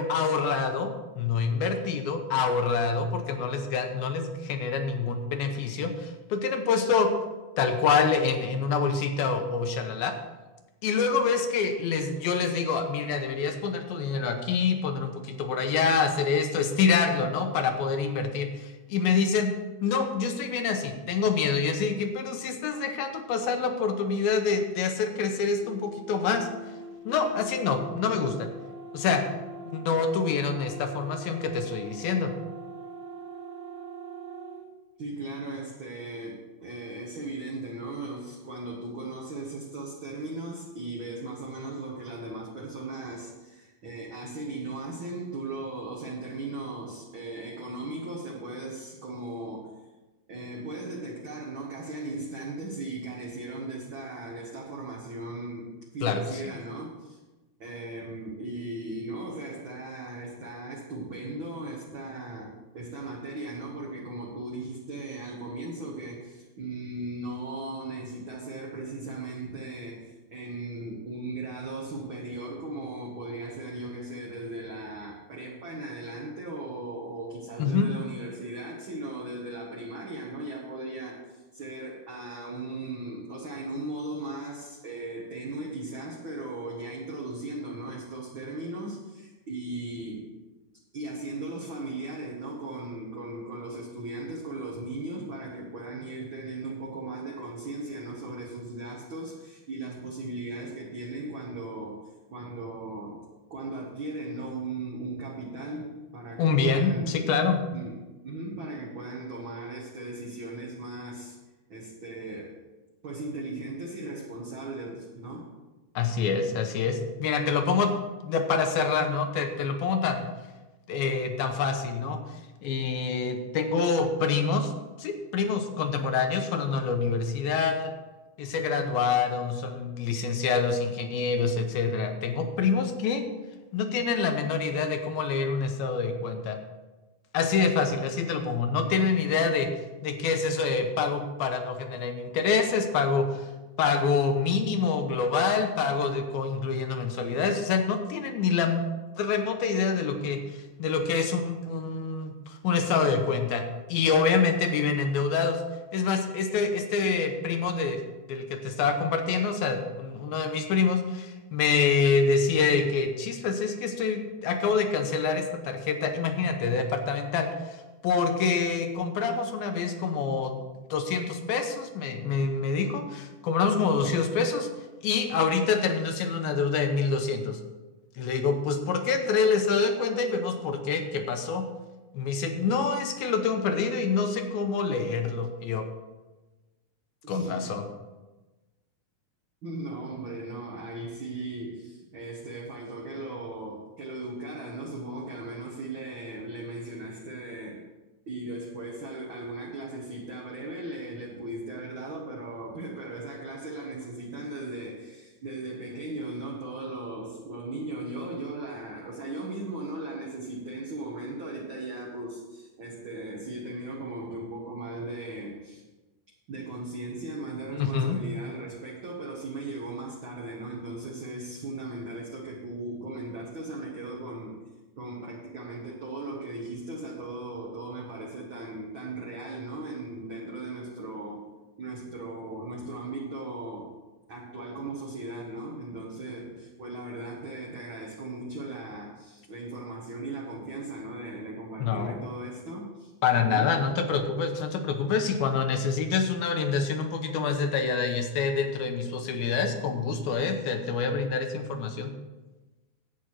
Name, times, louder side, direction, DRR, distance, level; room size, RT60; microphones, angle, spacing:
voice 1, 0.0-7.1 7.6-10.1 10.8-19.5 19.8-26.5 27.1-28.5 28.9-29.3 29.6-32.4 56.0-56.4 77.6-77.9 106.4-107.6 116.0-117.9 118.2-120.3 120.9-122.2 122.6-124.7 125.0-127.9 128.4-133.2 133.7-136.6 137.3-139.7 140.0-143.5 143.8-148.9 149.2-150.4 150.8-153.6 153.9-155.6 155.9-158.0 158.3-167.8 168.0-170.6 170.9-174.7 175.0-177.6 178.2-181.7 182.1-185.9 187.3-187.8 217.8-218.2 241.8-242.2 243.2-252.1, left 5 dB, 85° left, 6 dB, 2.7 m, -26 dB
sound 1, 25.6-34.7, right 3 dB, 80° right, 3.3 m, -43 dB
voice 2, 35.0-49.7 50.3-57.2 57.6-90.3 90.9-102.0 102.3-103.2 103.5-107.1 107.7-108.0 108.2-111.4 111.7-112.5 113.0-115.5 187.2-187.7 189.6-197.8 198.3-215.8 216.5-224.6 225.0-231.4 231.8-233.9 234.3-243.1 243.4-243.8, right 2 dB, 60° right, -3 dB, 1.3 m, -37 dB
11.5 x 8.5 x 4.5 m, 1.1 s
omnidirectional pair, 4.3 m